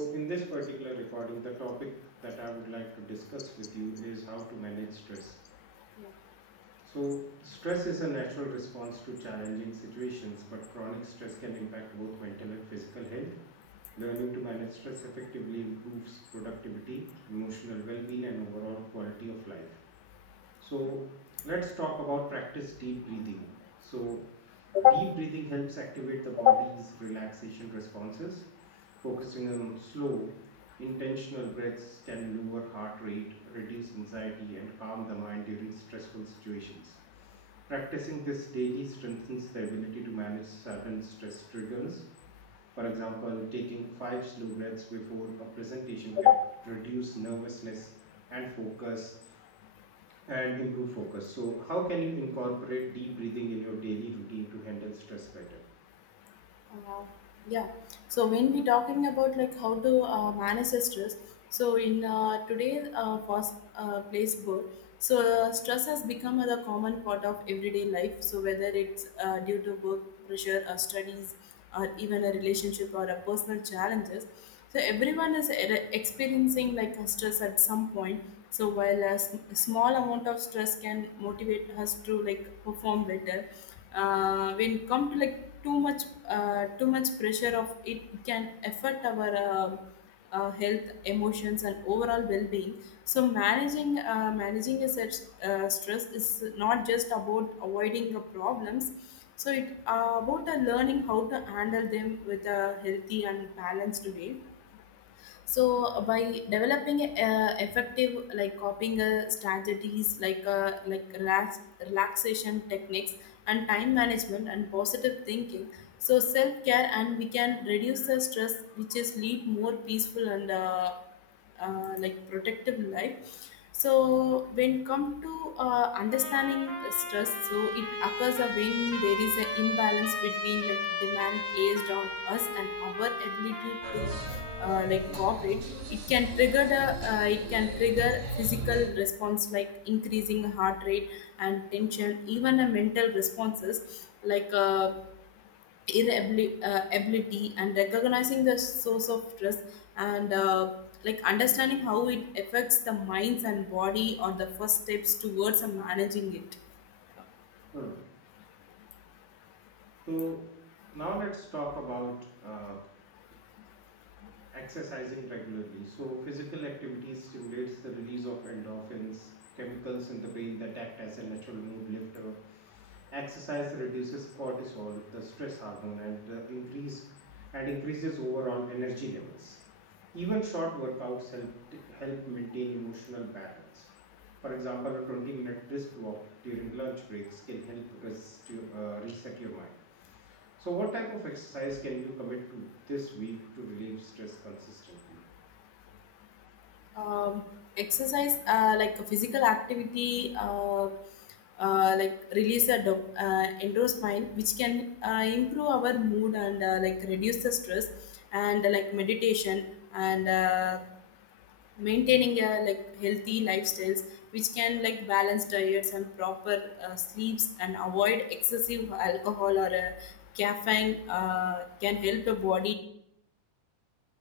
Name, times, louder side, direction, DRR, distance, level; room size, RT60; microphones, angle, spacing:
voice 1, 0.0-1.9 2.2-5.4 6.8-13.4 14.0-19.8 20.6-21.1 21.4-23.5 23.8-24.6 24.9-28.4 29.0-30.3 30.8-37.0 37.3-37.4 37.7-42.0 42.8-46.3 46.7-47.9 48.3-49.4 50.3-55.6 157.7-158.0 160.1-160.6 160.9-162.9 164.5-169.3 169.5-177.1 177.3-179.6 180.1-183.9 184.4-189.7 190.0-195.2, right 2 dB, 70° right, 0 dB, 0.6 m, -38 dB
voice 2, 56.7-57.1 57.5-57.7 58.2-61.1 61.6-63.5 63.8-64.6 65.1-68.9 69.2-70.0 70.3-71.2 71.7-74.2 74.7-78.2 78.6-82.4 82.7-83.4 83.9-85.3 85.6-86.0 86.3-88.0 88.3-89.8 90.3-92.7 93.2-98.9 99.5-104.4 105.5-111.5 111.8-113.0 113.5-115.7 116.1-118.5 118.8-120.9 121.6-123.1 123.8-134.2 134.6-135.6 135.9-143.8 144.2-144.9 145.9-149.6 150.0-150.7 151.0-156.4 197.0-197.4 197.8-200.9 201.6-207.8 208.3-209.6 209.9-210.8 211.8-214.0 214.3-218.2 218.5-219.9 220.4-222.7, left 11 dB, 70° left, 10 dB, 2.1 m, -29 dB
Trumpet, 126.1-135.2, left 1 dB, 30° left, 1.2 m, -35 dB
sound 1, 133.8-138.9, right 2 dB, 85° right, 4.2 m, -36 dB
15.5 x 6.0 x 6.6 m, 0.72 s
omnidirectional pair, 4.7 m